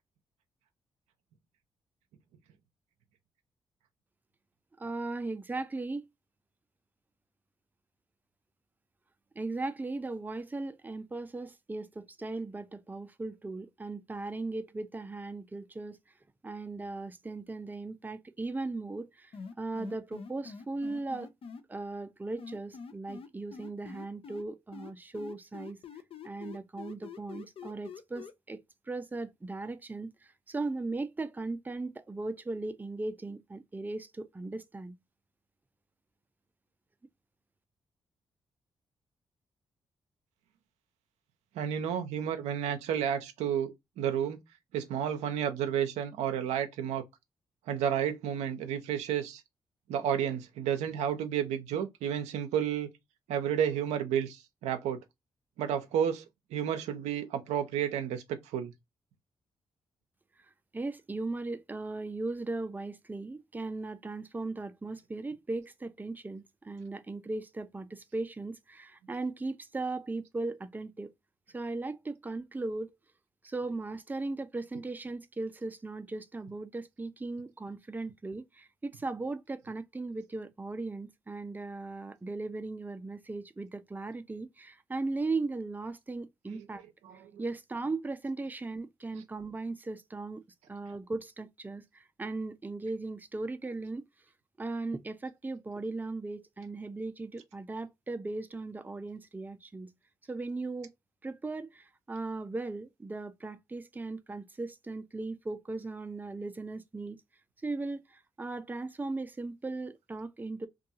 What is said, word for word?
Uh, exactly. Exactly, the voiceover emphasis is subtle but a powerful tool, and pairing it with the hand gestures and uh, strengthen the impact even more. Uh, the proposeful uh, uh, glitches, like using the hand to uh, show size and uh, count the points or express express a direction, so they make the content virtually engaging and easy to understand. And you know, humor when natural adds to the room, a small funny observation or a light remark at the right moment refreshes the audience. It doesn't have to be a big joke, even simple everyday humor builds rapport. But of course, humor should be appropriate and respectful. Yes, humor uh, used uh, wisely can uh, transform the atmosphere. It breaks the tensions and uh, increase the participations and keeps the people attentive. So I like to conclude. So mastering the presentation skills is not just about the speaking confidently. It's about the connecting with your audience and uh, delivering your message with the clarity and leaving a lasting impact. A strong presentation can combine the strong, uh, good structures and engaging storytelling and effective body language and ability to adapt based on the audience reactions. So when you prepare uh, well, the practice can consistently focus on uh, listeners' needs. So you will uh, transform a simple talk into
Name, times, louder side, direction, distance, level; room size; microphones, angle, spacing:
voice 1, 4.8-6.0 9.4-16.0 16.4-19.3 19.6-21.3 21.7-25.8 26.2-28.6 28.9-34.9 60.7-71.1 71.5-72.9 73.4-86.8 87.4-94.0 94.6-99.9 100.3-100.9 101.2-107.2 107.6-110.7, right 3 dB, 15° right, 0.5 m, -37 dB
sound 1, 19.3-21.6 22.4-24.4 24.7-28.3, left 6 dB, 55° left, 0.5 m, -45 dB
voice 2, 41.6-44.4 44.7-47.0 47.7-49.4 49.9-52.9 53.3-55.0 55.6-56.2 56.5-58.7 86.5-86.7 87.0-87.3 89.1-89.2, right 9 dB, 80° right, 0.5 m, -31 dB
2.6 x 2.3 x 2.7 m
hypercardioid pair, 40°, 11 cm